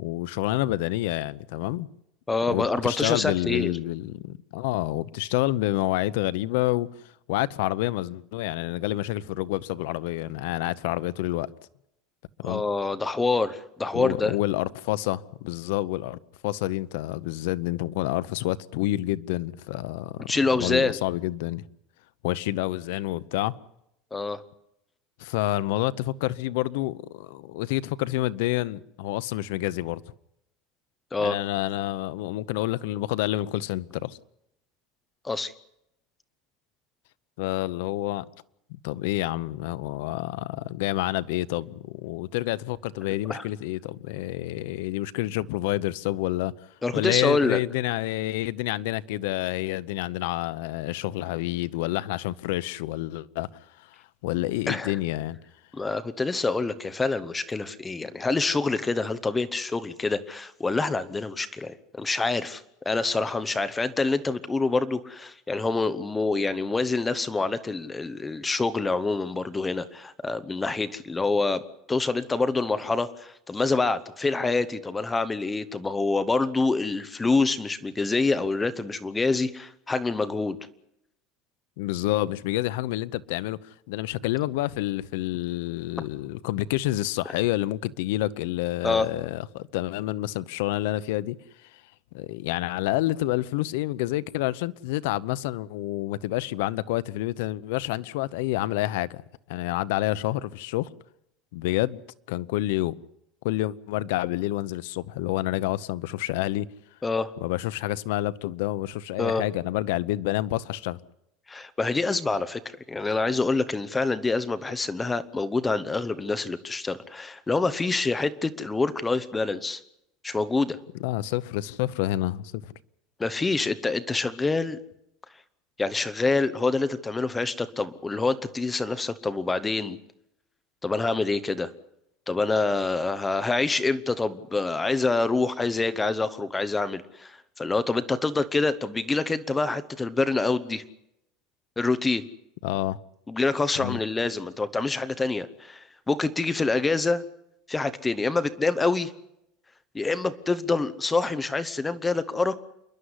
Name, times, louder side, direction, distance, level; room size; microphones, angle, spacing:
voice 1, 0.0-1.9 2.5-6.9 7.3-11.5 12.4-12.6 13.9-16.2 16.4-20.3 20.6-21.6 22.2-23.5 25.2-30.0 31.2-34.2 37.4-38.3 38.7-46.5 46.9-53.5 53.8-53.9 54.2-55.4 81.8-91.4 91.7-91.8 92.1-99.2 99.5-100.9 101.5-102.0 102.3-103.0 103.4-106.7 107.4-111.0 121.0-122.7 142.6-143.0 143.8-144.0, left 16 dB, 80° left, 0.8 m, -28 dB
voice 2, 2.3-3.7 12.4-14.4 20.3-21.0 24.1-24.4 31.1-31.4 35.2-35.5 43.3-43.4 46.8-47.6 54.7-54.9 55.7-71.6 71.9-80.6 88.8-89.1 107.0-107.3 109.2-109.4 111.5-112.6 112.9-119.8 120.2-120.8 123.2-124.8 125.8-130.0 130.8-131.7 132.3-140.8 141.8-142.2 143.3-147.2 147.7-149.1 149.9-152.6, left 3 dB, 10° left, 0.9 m, -26 dB
28.0 x 11.5 x 9.8 m
cardioid pair, 160°, 0 cm